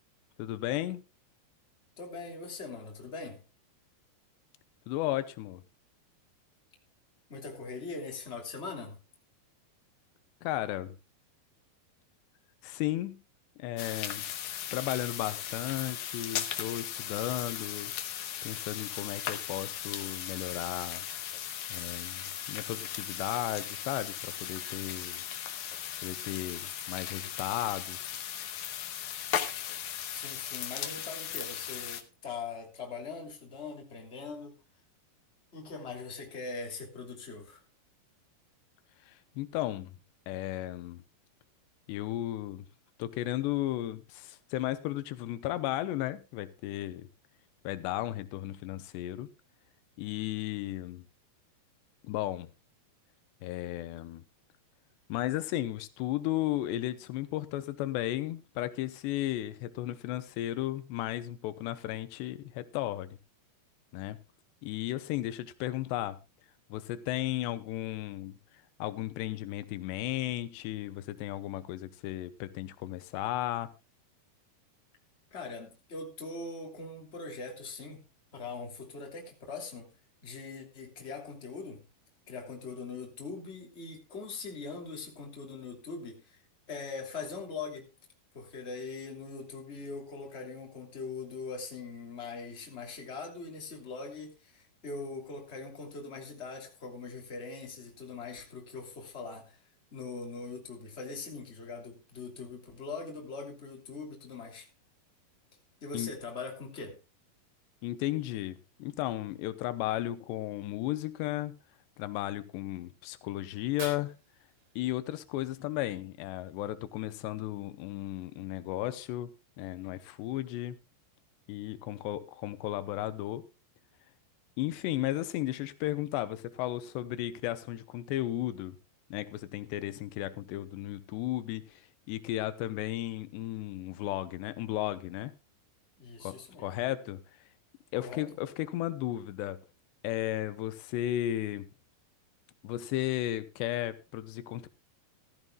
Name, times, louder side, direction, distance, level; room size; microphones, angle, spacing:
voice 1, 0.4-1.0 4.9-5.6 10.4-11.0 12.6-13.2 13.6-14.3 14.7-21.0 21.7-25.2 26.0-28.1 39.1-39.9 40.3-41.0 41.9-42.6 43.0-47.1 47.6-49.3 50.0-51.0 52.0-52.5 53.4-54.2 55.1-63.2 63.9-64.2 64.6-66.2 66.7-68.3 68.8-73.7 105.9-106.1 107.8-111.5 112.0-114.2 114.8-120.8 121.5-123.4 124.6-128.8 129.1-131.8 132.1-135.3 136.2-137.2 137.9-139.6 140.0-141.7 142.6-144.7, left 14 dB, 90° left, 3.0 m, -34 dB
voice 2, 2.0-3.4 7.3-9.0 30.1-34.6 35.5-37.6 75.3-78.0 78.3-79.9 80.2-81.9 82.3-86.4 86.7-87.9 88.3-99.6 99.9-104.7 105.8-107.0 136.0-136.7 138.0-138.3, left 4 dB, 20° left, 2.6 m, -41 dB
sound 1, 13.8-32.0, left 10 dB, 70° left, 2.0 m, -37 dB
Fire, 113.5-115.5, right 4 dB, 75° right, 5.3 m, -48 dB
15.5 x 14.5 x 2.3 m
omnidirectional pair, 4.8 m